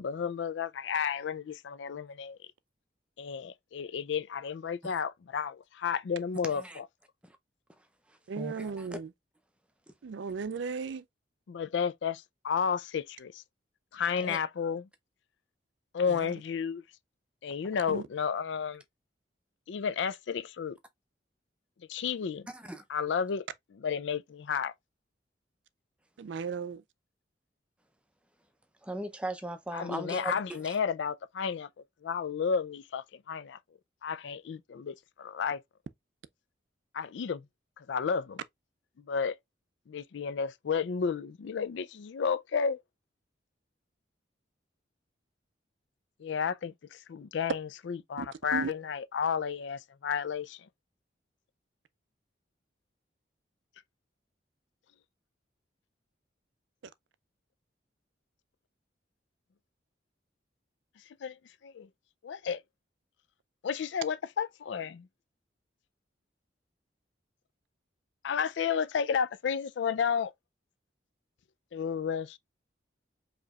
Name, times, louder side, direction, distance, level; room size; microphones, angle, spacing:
voice 1, 0.0-2.4 3.2-6.9 11.5-13.4 13.9-14.9 15.9-16.8 17.4-18.8 19.7-20.8 21.9-22.5 22.9-23.5 23.7-24.7 29.7-31.7 32.0-33.6 34.0-35.6 36.9-37.5 37.8-38.4 39.0-39.4 39.9-42.8 46.2-50.7 61.2-61.9 62.2-62.6 63.6-65.1 68.2-70.3 71.7-72.4, left 6 dB, 75° left, 0.4 m, -32 dB
voice 2, 6.4-6.8 8.4-9.0 14.2-14.4 22.5-22.8 28.8-30.8, right 1 dB, 5° right, 0.5 m, -38 dB
voice 3, 8.3-9.1 10.0-11.0 16.2-16.3 17.9-18.0 26.2-26.8 48.2-48.3 48.5-48.7, right 5 dB, 75° right, 0.4 m, -35 dB
4.9 x 2.9 x 2.3 m
head